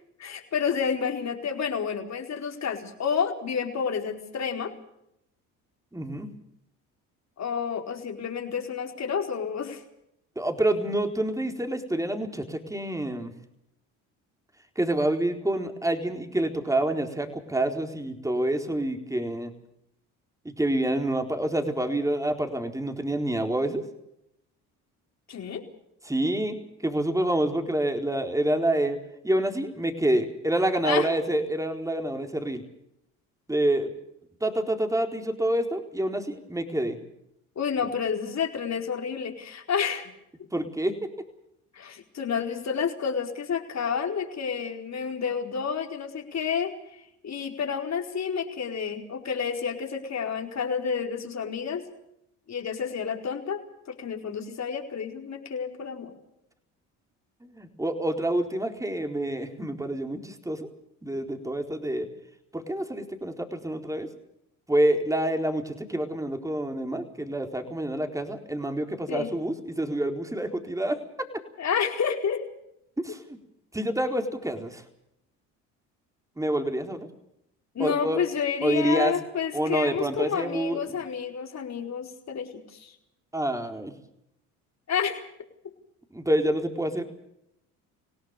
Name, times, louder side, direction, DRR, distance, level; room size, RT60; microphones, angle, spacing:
voice 1, 0.2-4.7 7.4-9.8 25.3-25.6 30.8-31.1 37.6-40.1 41.7-46.7 47.2-51.8 52.5-56.2 69.1-69.3 71.6-72.4 77.7-82.9 84.9-85.3, left 6 dB, 45° left, 4 dB, 4.6 m, -30 dB
voice 2, 5.9-6.3 10.4-13.3 14.8-19.5 20.4-23.8 26.0-26.6 26.8-29.0 29.2-32.6 33.5-33.9 34.4-37.0 40.5-41.1 57.4-60.7 61.0-62.1 62.5-64.1 64.7-71.3 73.0-73.2 73.7-74.8 76.4-77.1 77.8-78.2 78.6-79.1 79.5-81.0 83.3-83.9 86.1-87.0, right 1 dB, 10° right, 5 dB, 4.2 m, -27 dB
25.5 x 17.5 x 6.8 m, 0.78 s
supercardioid pair, 70°, 36 cm